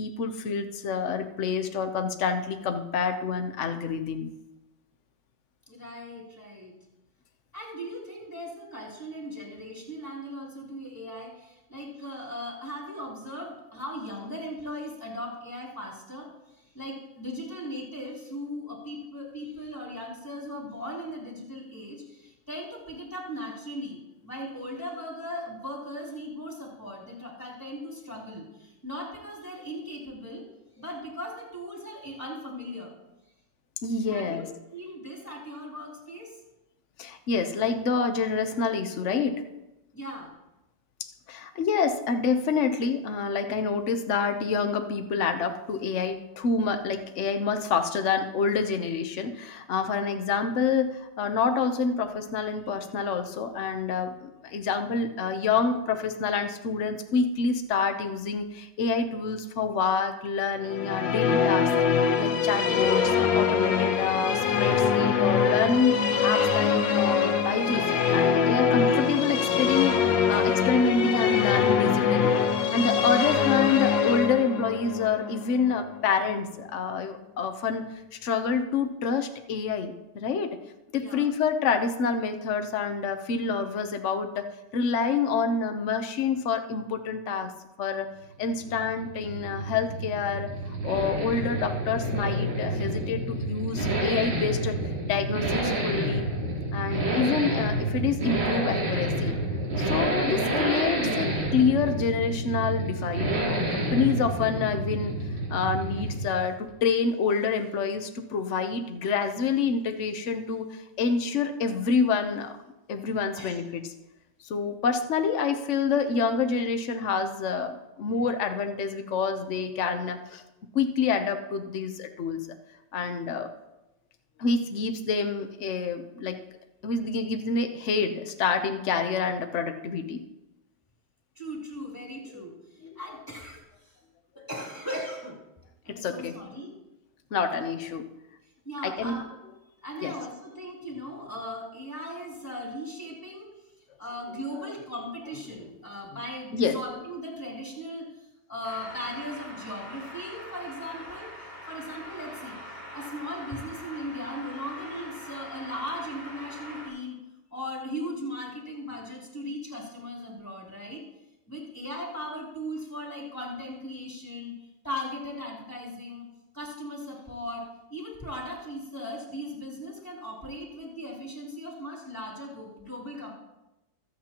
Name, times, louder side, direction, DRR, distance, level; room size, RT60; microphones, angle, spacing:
voice 1, 0.0-4.3 33.8-34.5 37.0-39.4 41.3-72.4 72.7-80.6 80.9-87.5 87.8-88.1 88.4-90.5 90.8-94.8 95.0-96.2 96.7-99.4 99.8-105.2 105.5-112.5 112.9-113.8 114.5-120.4 120.7-122.6 122.9-123.5 124.4-126.4 126.8-130.2 132.3-132.4 132.8-132.9 135.9-136.3 137.3-138.1 138.8-139.2 140.0-140.1 146.5-146.7, left 5 dB, 50° left, 8 dB, 0.9 m, -27 dB
voice 2, 5.7-6.7 7.5-30.5 30.8-32.9 34.0-36.4 39.9-40.3 70.3-70.6 80.9-81.3 113.3-113.6 131.3-133.9 134.3-135.4 135.8-136.7 138.6-139.3 139.8-143.5 144.0-152.6 152.9-157.1 157.5-161.0 161.5-164.5 164.8-166.3 166.5-173.3, equal, 10° left, -4 dB, 3.3 m, -38 dB
Musical instrument, 60.7-76.1, left 7 dB, 70° left, 1.6 m, -24 dB
Accelerating revving vroom, 88.2-106.4 106.7-106.8, right 1 dB, 85° right, 3.5 m, -29 dB
sound 1, 148.6-156.9, equal, 30° right, 5.4 m, -43 dB
24.5 x 8.6 x 3.0 m, 0.97 s
omnidirectional pair, 2.2 m